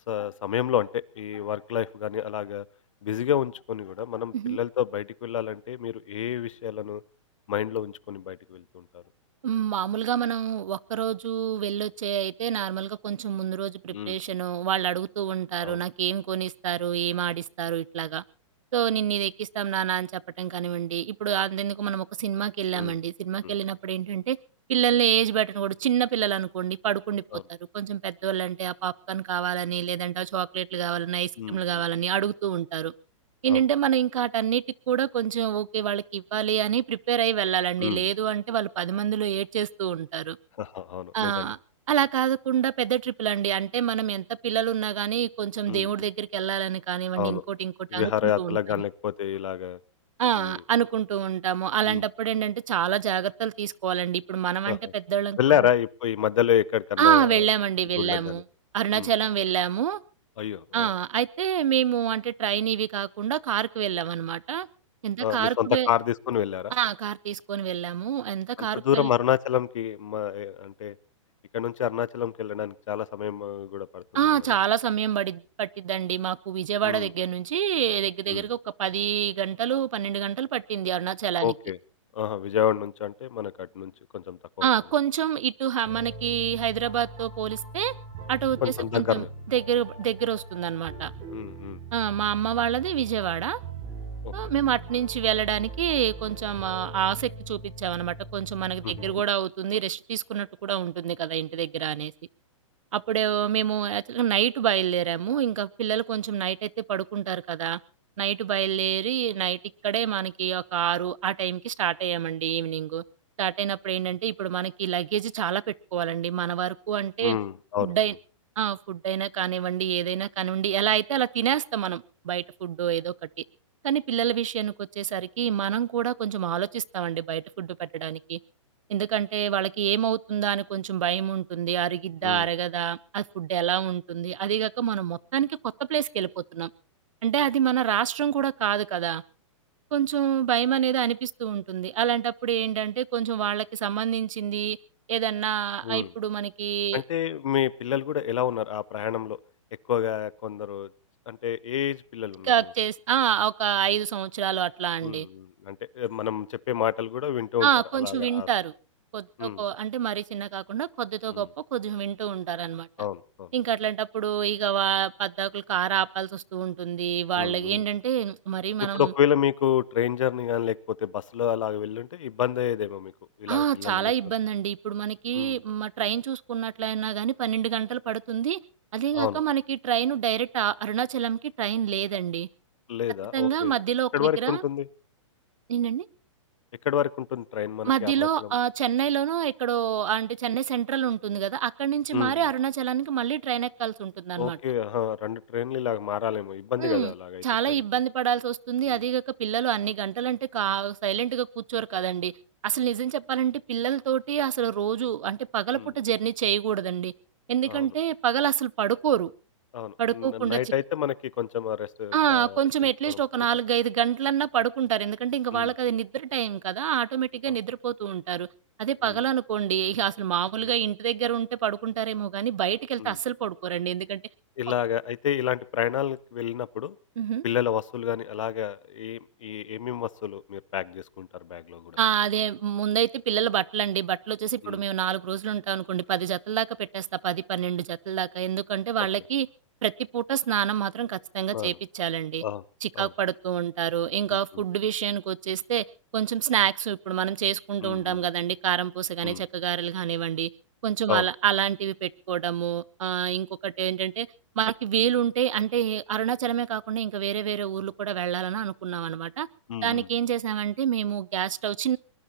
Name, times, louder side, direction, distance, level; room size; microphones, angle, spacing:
voice 1, 0.1-2.6 3.0-7.0 7.5-9.0 13.9-14.1 15.6-15.8 22.7-22.9 23.4-23.5 27.3-27.4 31.4-31.6 33.5-33.6 37.8-38.0 40.6-41.5 45.7-45.9 47.2-47.4 47.9-49.8 50.4-50.6 51.9-52.0 54.7-54.9 55.4-57.4 58.0-58.4 58.9-59.1 60.4-60.9 65.2-66.7 68.6-70.9 71.5-74.0 76.8-77.1 78.3-78.4 81.4-81.8 82.2-84.7 88.6-89.3 91.3-91.8 94.2-94.3 98.8-99.0 117.2-117.9 132.2-132.5 145.8-146.1 146.9-149.4 149.9-150.9 151.3-152.5 155.0-157.7 158.0-158.5 159.4-159.6 161.3-161.4 163.0-163.5 167.4-167.8 168.9-173.1 173.4-174.1 175.3-175.6 179.1-179.4 182.9-183.7 184.1-184.9 186.8-188.5 192.1-192.4 194.4-197.7 205.7-205.9 207.7-207.9 209.7-212.6 213.1-213.2 215.5-215.7 219.1-219.2 223.0-223.2 224.6-226.9 227.4-232.0 234.6-234.8 241.5-241.7 242.4-242.6 243.0-243.1 247.8-248.2 249.2-249.4 251.1-251.2 259.7-260.1, left 10 dB, 75° left, 0.8 m, -28 dB
voice 2, 9.4-18.2 18.7-24.4 24.7-27.2 27.5-32.9 33.4-40.4 41.1-41.6 41.9-48.6 50.2-55.7 57.0-58.4 58.7-60.0 60.7-64.7 65.0-65.9 66.7-69.1 74.1-81.5 84.6-87.9 88.3-91.1 91.9-93.6 94.3-102.1 102.9-107.8 108.2-113.0 113.4-117.4 117.8-118.2 118.6-123.4 123.8-128.4 128.9-136.7 137.2-139.2 139.9-144.8 145.1-147.0 152.4-155.3 157.6-158.7 159.1-162.9 163.5-169.1 173.5-178.6 178.9-182.5 183.3-184.6 185.7-186.1 187.8-194.6 196.8-197.1 197.4-202.3 202.6-207.1 207.5-209.3 210.0-210.7 212.1-218.5 218.8-224.2 227.2-227.4 232.0-239.5 239.8-242.4 242.8-245.9 246.1-250.5 250.8-254.3 254.6-259.5 259.8-262.0, right 10 dB, 75° right, 0.7 m, -27 dB
sound 1, 85.8-99.1, right 3 dB, 30° right, 7.6 m, -40 dB
22.5 x 20.5 x 3.0 m
hypercardioid pair, 155°, 17 cm